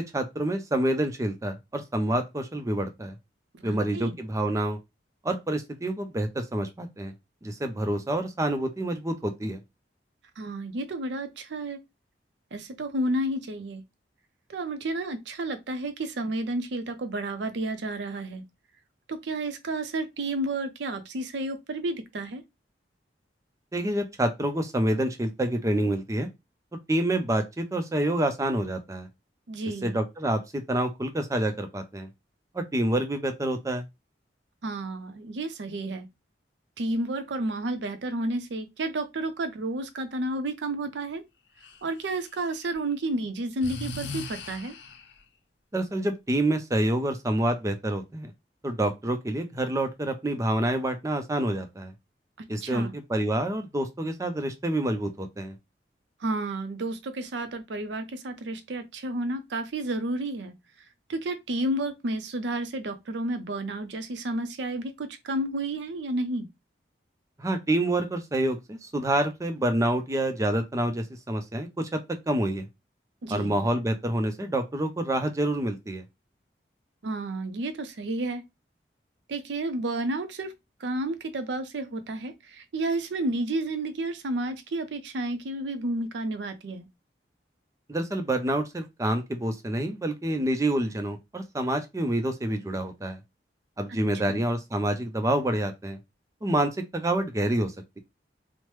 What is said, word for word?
छात्रों में संवेदनशीलता और संवाद कौशल भी बढ़ता है। वे मरीजों वाक़ई। की भावनाओं और परिस्थितियों को बेहतर समझ पाते हैं, जिससे भरोसा और सहानुभूति मजबूत होती है। हाँ, ये तो बड़ा अच्छा है। ऐसे तो होना ही चाहिए। तो मुझे ना अच्छा लगता है कि संवेदनशीलता को बढ़ावा दिया जा रहा है। तो क्या इसका असर टीम वर्क या आपसी सहयोग पर भी दिखता है? देखिए, जब छात्रों को संवेदनशीलता की ट्रेनिंग मिलती है, तो टीम में बातचीत और सहयोग आसान हो जाता है। जी। इससे डॉक्टर आपसी तनाव खुलकर साझा कर पाते हैं और टीम वर्क भी बेहतर होता है। हाँ, ये सही है। टीम वर्क और माहौल बेहतर होने से क्या डॉक्टरों का रोज का तनाव भी कम होता है? और क्या इसका असर उनकी निजी जिंदगी पर भी पड़ता है? दरअसल जब टीम में सहयोग और संवाद बेहतर होते हैं, तो डॉक्टरों के लिए घर लौटकर अपनी भावनाएं बांटना आसान हो जाता है। इससे अच्छा। उनके परिवार और दोस्तों के साथ रिश्ते भी मजबूत होते हैं। हाँ, दोस्तों के साथ और परिवार के साथ रिश्ते अच्छे होना काफी जरूरी है। तो क्या टीम वर्क में सुधार से डॉक्टरों में बर्नआउट जैसी समस्याएं भी कुछ कम हुई हैं या नहीं? हाँ, टीम वर्क और सहयोग से सुधार से बर्नआउट या ज़्यादा तनाव जैसी समस्याएं कुछ हद तक कम हुई हैं। और जी। माहौल बेहतर होने से डॉक्टरों को राहत जरूर मिलती है। हाँ, ये तो सही है। देखिए, बर्नआउट सिर्फ काम के दबाव से होता है या इसमें निजी जिंदगी और समाज की अपेक्षाएं की भी भूमिका निभाती है? दरअसल बर्नआउट सिर्फ काम के बोझ से नहीं, बल्कि निजी उलझनों और समाज की उम्मीदों से भी जुड़ा होता है। अब अच्छा। जिम्मेदारियां और सामाजिक दबाव बढ़ जाते हैं, तो मानसिक थकावट गहरी हो सकती है।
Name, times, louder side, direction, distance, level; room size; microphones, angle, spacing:
voice 1, 0.0-3.1 3.6-4.8 5.2-7.1 7.4-9.6 23.7-26.3 26.9-29.1 29.8-32.1 32.5-33.8 45.7-48.3 48.6-51.9 52.5-55.5 67.4-72.0 72.3-72.6 73.3-76.0 87.9-93.2 93.8-96.0 96.4-98.0, right 1 dB, 15° right, 0.4 m, -27 dB
voice 2, 3.5-4.2 10.4-11.8 12.5-13.8 14.5-18.4 19.1-22.4 29.5-30.0 34.6-36.1 36.8-41.2 41.8-44.7 52.4-52.9 56.2-60.5 61.1-66.5 73.2-73.6 77.0-78.4 79.3-80.5 80.8-86.9 93.9-94.0 94.3-94.4, right 2 dB, 80° right, 0.5 m, -31 dB
Breathing, 41.6-42.7 43.6-45.2, left 3 dB, 85° left, 0.6 m, -39 dB
3.0 x 2.0 x 3.1 m
head